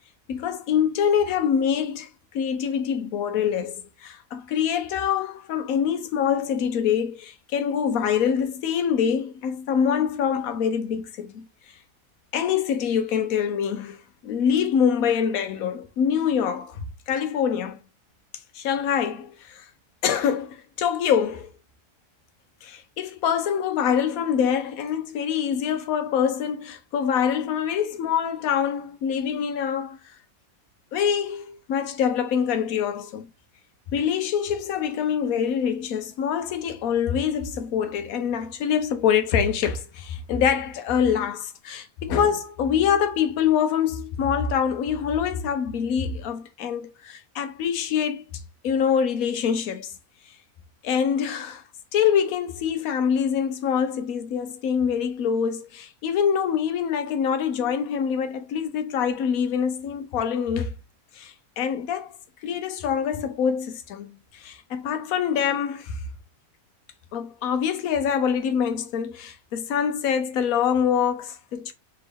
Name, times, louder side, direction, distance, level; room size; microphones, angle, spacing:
voice 1, 0.3-2.1 2.3-11.5 12.3-14.0 14.2-17.8 18.5-19.6 20.0-21.5 22.6-30.0 30.9-33.3 33.9-48.2 48.6-49.9 50.8-51.6 51.9-60.7 61.1-62.1 62.4-66.0 67.1-71.7, left 8 dB, 85° left, 1.1 m, -25 dB
3.5 x 2.9 x 3.4 m
omnidirectional pair, 1.4 m